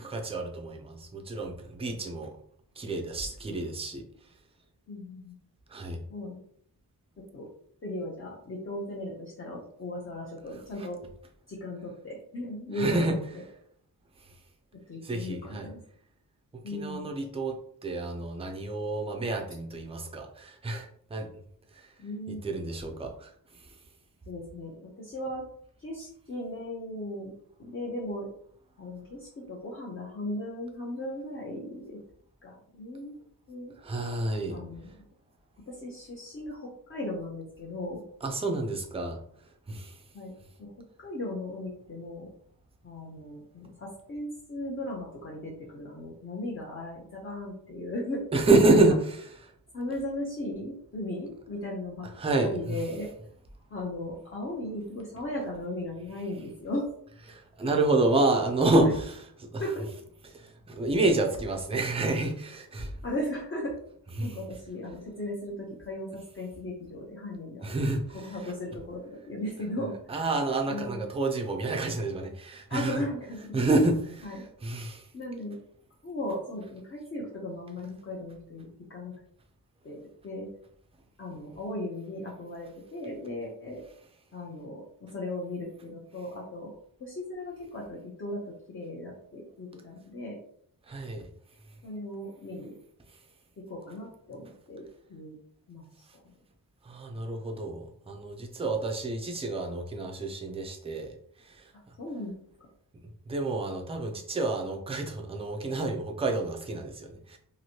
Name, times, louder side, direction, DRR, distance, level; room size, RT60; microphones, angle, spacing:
voice 1, 0.0-2.3 2.8-4.1 5.7-6.0 12.8-13.2 15.0-15.7 16.5-17.6 17.8-21.3 21.7-21.9 22.3-23.7 33.8-34.6 38.2-39.2 39.7-40.0 48.3-49.3 52.2-52.8 57.3-59.6 60.3-63.0 64.2-64.4 67.6-68.4 70.1-73.0 73.5-75.1 90.9-91.3 96.8-101.7 103.3-107.4, right 2 dB, 15° right, 2 dB, 0.4 m, -29 dB
voice 2, 4.9-5.4 6.1-6.4 7.3-7.5 7.8-11.0 11.5-13.4 14.9-15.8 16.6-17.0 22.0-22.4 24.3-25.4 25.8-27.3 27.6-28.3 28.8-32.0 32.4-33.1 33.5-33.7 34.5-34.9 35.7-38.0 40.1-40.3 40.6-40.7 41.0-42.3 42.8-48.2 48.7-48.8 49.7-52.1 52.4-53.1 53.7-56.9 59.6-59.9 63.0-63.8 64.2-67.7 68.1-69.9 70.7-71.0 72.7-73.5 74.2-74.5 75.1-75.6 76.0-79.1 79.8-80.5 81.2-83.8 84.3-86.7 87.0-90.4 91.8-92.7 93.6-95.4 95.7-95.9 96.2-96.3 102.0-102.3, left 1 dB, 35° left, -3 dB, 0.6 m, -37 dB
3.0 x 2.5 x 2.8 m, 0.65 s
wide cardioid pair, 145°, 38 cm